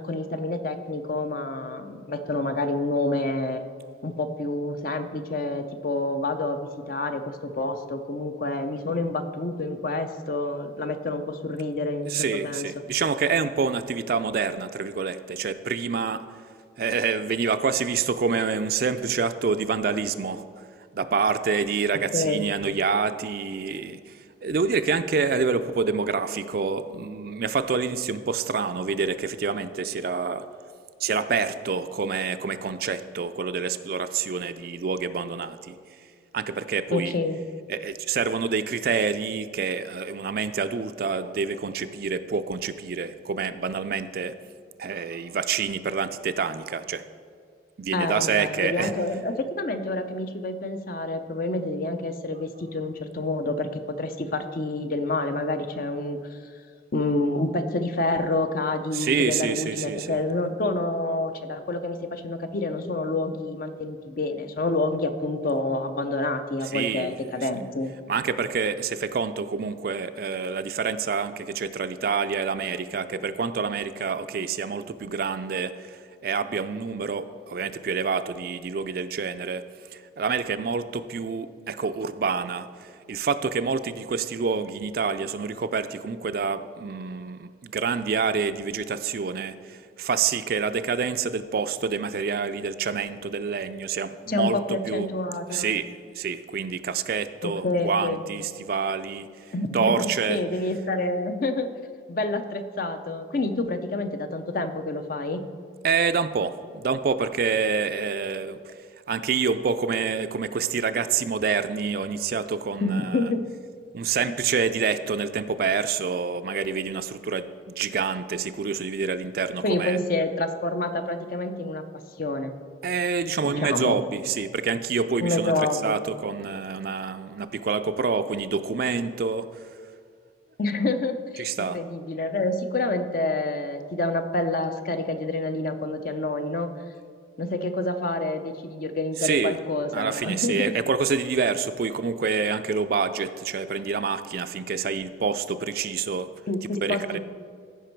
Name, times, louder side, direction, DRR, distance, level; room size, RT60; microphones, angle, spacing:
voice 1, 0.0-3.7 4.0-12.1 12.4-12.7 22.1-22.4 36.9-37.4 47.9-56.4 56.9-67.9 94.3-95.7 97.4-98.2 99.5-101.7 102.1-105.4 112.8-113.4 119.6-121.8 122.2-122.5 123.4-124.0 125.2-126.0 130.6-136.7 137.4-140.8 146.5-147.2, left 2 dB, 50° left, 9 dB, 0.6 m, -28 dB
voice 2, 12.1-16.2 16.8-20.4 20.9-30.4 31.0-35.8 36.3-37.1 37.7-44.3 44.8-47.0 47.8-48.9 58.9-60.2 66.6-67.2 68.1-79.6 79.9-95.1 95.5-95.9 96.2-99.3 99.7-100.4 105.8-108.6 109.1-113.3 113.9-120.0 122.8-129.5 131.4-131.8 139.2-139.6 139.9-146.3 146.8-147.2, right 5 dB, 50° right, 11 dB, 0.4 m, -27 dB
15.0 x 5.2 x 4.5 m, 2.1 s
head